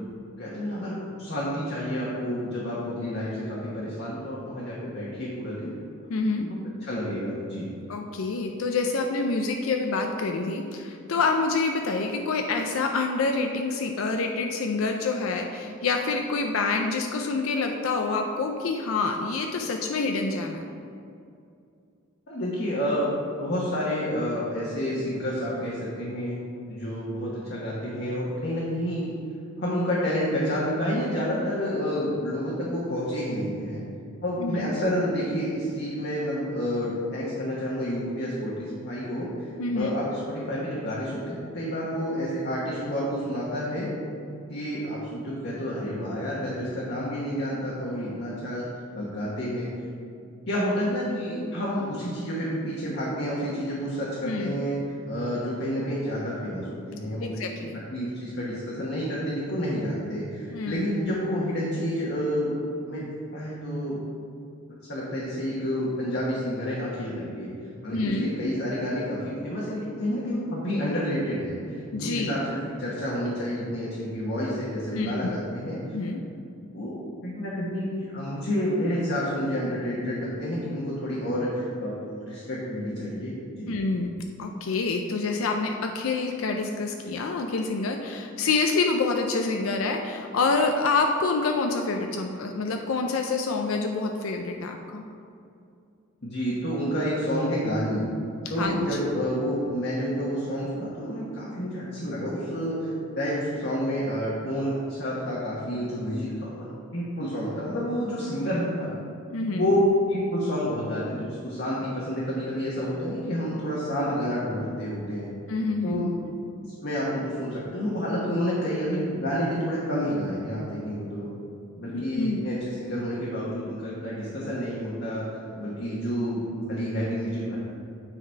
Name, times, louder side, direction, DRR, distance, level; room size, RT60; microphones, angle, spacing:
voice 1, 0.4-5.7 6.4-7.7 22.3-23.1 23.4-26.4 26.7-29.1 29.6-33.8 34.2-43.9 44.5-48.6 48.9-49.7 50.5-54.8 55.1-57.4 57.9-62.5 62.8-64.0 64.9-67.5 67.8-76.0 76.7-77.0 77.2-83.7 96.2-98.0 98.5-108.9 109.5-115.3 115.8-116.1 116.8-121.3 121.8-122.6 122.8-125.2 125.5-127.6, equal, 50° left, -7 dB, 1.2 m, -29 dB
voice 2, 6.1-6.5 7.9-20.6 34.4-34.7 39.6-39.9 54.2-54.6 57.2-57.8 60.5-60.9 67.9-68.3 71.9-72.3 74.9-75.3 75.9-76.2 83.7-84.1 84.4-95.0 98.6-99.0 109.3-109.7 115.5-116.1 121.9-122.4, left 3 dB, 70° left, 3 dB, 0.5 m, -27 dB
8.9 x 4.0 x 4.5 m, 2.5 s
head